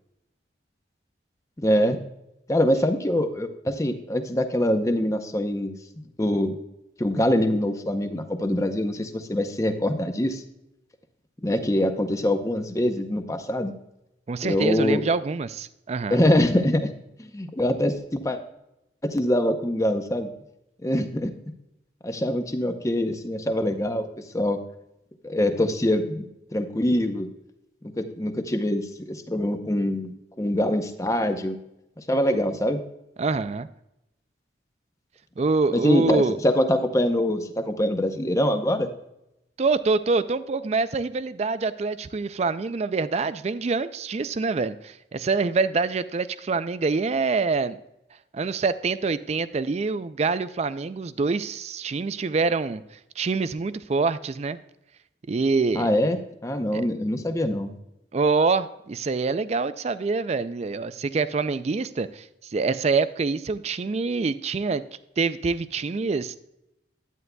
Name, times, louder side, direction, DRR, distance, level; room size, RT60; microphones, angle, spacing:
voice 1, 1.6-2.0 2.5-5.7 6.2-6.6 7.0-10.4 11.4-13.7 14.4-15.0 16.1-16.9 17.2-18.4 19.0-20.3 20.8-21.4 22.0-24.1 24.3-24.6 25.2-26.2 26.5-27.3 27.8-31.6 32.0-32.8 35.7-38.9 55.7-57.7, left 1 dB, 15° left, 7 dB, 0.6 m, -24 dB
voice 2, 14.3-16.2 33.2-33.7 35.4-36.4 39.6-47.8 48.3-52.8 53.2-54.6 55.3-55.9 56.7-56.9 58.1-64.8 65.2-66.3, right 4 dB, 35° right, 14 dB, 0.4 m, -25 dB
11.0 x 9.3 x 2.2 m, 0.86 s
head